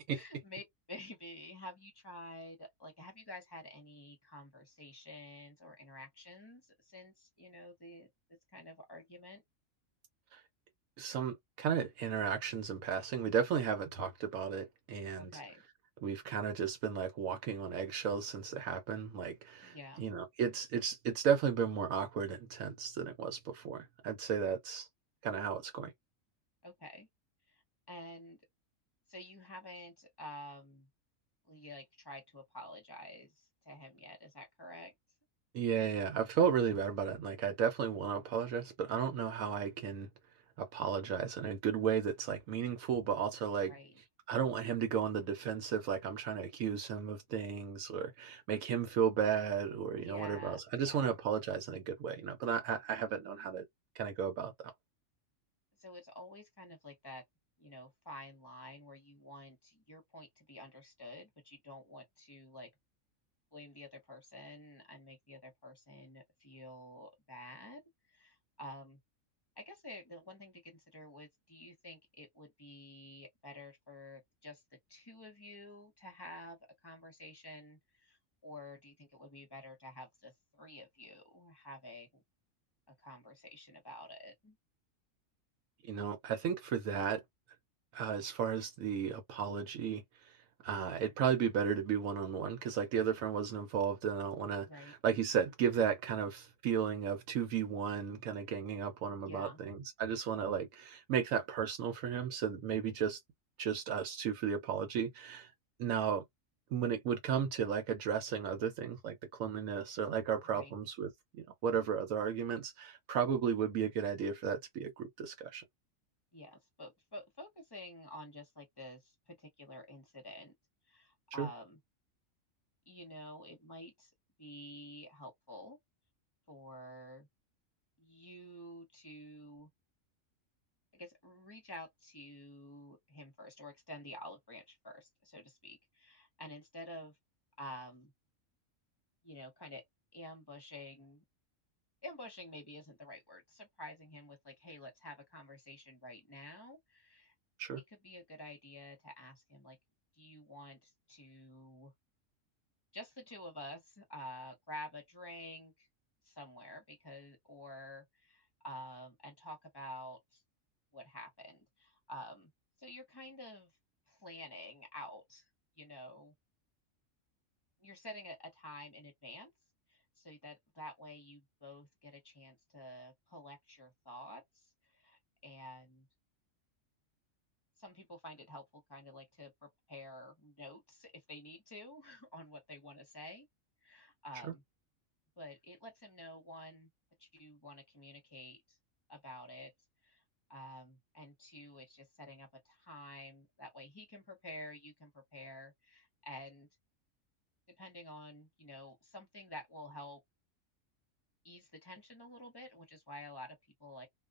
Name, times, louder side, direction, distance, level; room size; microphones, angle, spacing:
voice 1, 0.1-8.1 8.5-9.4 15.2-15.6 19.6-20.1 26.6-27.1 27.5-27.6 27.9-28.4 29.1-30.9 31.5-34.9 43.7-44.0 50.0-51.1 55.8-57.2 57.6-62.7 63.5-67.8 68.1-69.0 69.6-74.6 74.9-76.6 76.8-82.2 83.0-84.6 94.7-94.9 99.2-99.6 110.4-110.8 116.3-120.5 120.9-121.8 122.9-124.1 124.4-125.8 126.5-127.3 128.0-129.7 130.9-137.2 137.6-138.1 139.2-139.8 140.1-141.2 142.0-147.3 147.9-149.8 150.1-151.9 152.9-155.9 156.3-160.4 160.9-162.5 162.8-163.7 164.1-165.4 165.8-166.3 167.8-169.5 169.9-174.6 174.9-176.1 177.8-183.5 183.8-184.6 185.4-186.9 187.2-188.8 189.1-189.7 190.0-190.2 190.5-196.7 197.8-200.2 201.4-204.1, left 1 dB, 25° left, 0.6 m, -50 dB
voice 2, 11.0-15.3 16.0-24.9 25.2-25.9 35.5-40.1 40.6-43.7 44.3-53.6 54.0-54.7 85.9-87.2 87.9-90.0 90.6-103.2 103.6-105.5 105.8-106.2 106.7-115.6 121.4-121.5 147.6-147.8 184.4-184.5, right 7 dB, 85° right, 1.0 m, -34 dB
2.4 x 2.2 x 2.3 m
omnidirectional pair, 1.4 m